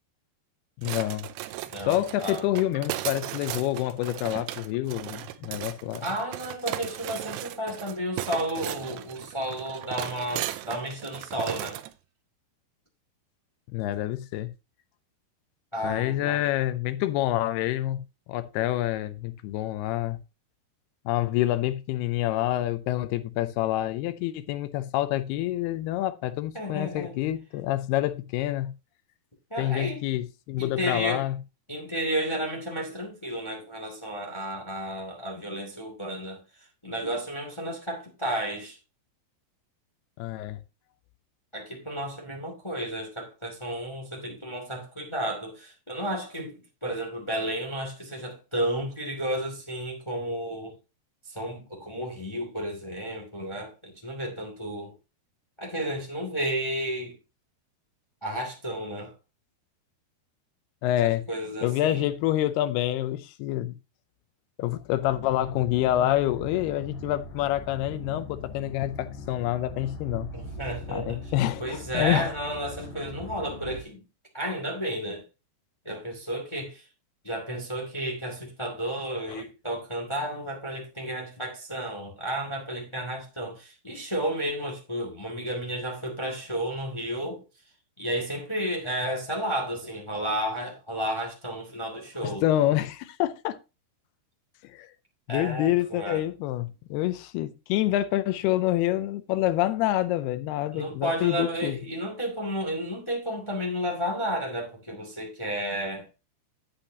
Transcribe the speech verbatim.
Não. Só o Não. que afetou o Rio mesmo. Parece que levou alguma coisa pra lá, pro Rio, um negócio lá. Ah, não, é porque chuva sempre faz também o solo, o, o solo dá uma, dá uma mexida no solo, né? Né, deve ser. Ah, Mas não. é muito bom lá mesmo. O hotel é muito bom lá. Uma vila bem pequenininha lá. Eu perguntei pro pessoal lá, e aqui tem muito assalto aqui? Eles, não, rapaz, todo mundo se conhece aqui. A cidade é pequena. Tem É, gente é, que se muda pra interior, lá. interior geralmente é mais tranquilo, né, com relação à à à- à violência urbana. O negócio mesmo são nas capitais. É. Aqui pro norte é a mesma coisa. As capitais são, você tem que tomar um certo cuidado. Eu não acho que, por exemplo, Belém, eu não acho que seja tão perigosa assim como São, como o Rio, por exemplo, né? A gente não vê tanto. Aqui a gente não vê arrastão, né? Essas É, coisas eu viajei assim. pro Rio também. Oxi, eu, eu tava lá com o guia lá, eu, ei, a gente vai pro Maracanã. Ele, não, pô, tá tendo guerra de facção lá, não dá pra gente ir não. Aí, Pois é, não, essas coisas não rolam por aqui. Ainda bem, né? Já pensou que já pensou que, que é assustador e tocando, ah, não vai pra ali que tem guerra de facção, ah, não vai pra ali que tem arrastão. E show mesmo, tipo, uma amiga minha já foi pra show no Rio, e aí sempre é selado, assim, rolar, rolar arrastão no final do show. então, É, doideira isso pô, aí, pô. Oxi, quem vai pra show no Rio não pode levar nada, velho, nada, que não vai pode perder levar, tudo. e e não tem como, e não tem como também não levar nada, né? Porque você quer.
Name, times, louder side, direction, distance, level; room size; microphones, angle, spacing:
voice 1, 0.8-1.3 1.8-6.1 13.7-14.5 15.8-20.2 21.1-28.7 29.6-31.4 40.2-40.6 60.8-61.2 61.6-63.8 64.6-70.3 70.9-72.3 79.3-79.4 92.2-93.6 94.6-94.9 95.3-101.8, left 14 dB, 80° left, 2.6 m, -27 dB
sound 1, 0.8-11.9, right 15 dB, 85° right, 2.7 m, -36 dB
voice 2, 1.7-2.4 6.0-11.8 15.7-16.4 26.5-27.2 29.5-30.0 30.6-31.2 31.7-36.4 36.8-38.8 41.5-50.7 51.2-54.9 55.6-57.1 58.2-59.1 61.0-62.1 70.3-71.3 71.6-74.0 74.3-75.2 75.8-76.8 77.2-87.4 88.0-92.4 95.3-96.2 100.7-106.1, equal, 20° left, 0.6 m, -32 dB
sound 2, 65.0-73.8, left 1 dB, 40° left, 2.1 m, -41 dB
9.8 x 8.7 x 2.8 m
omnidirectional pair, 4.8 m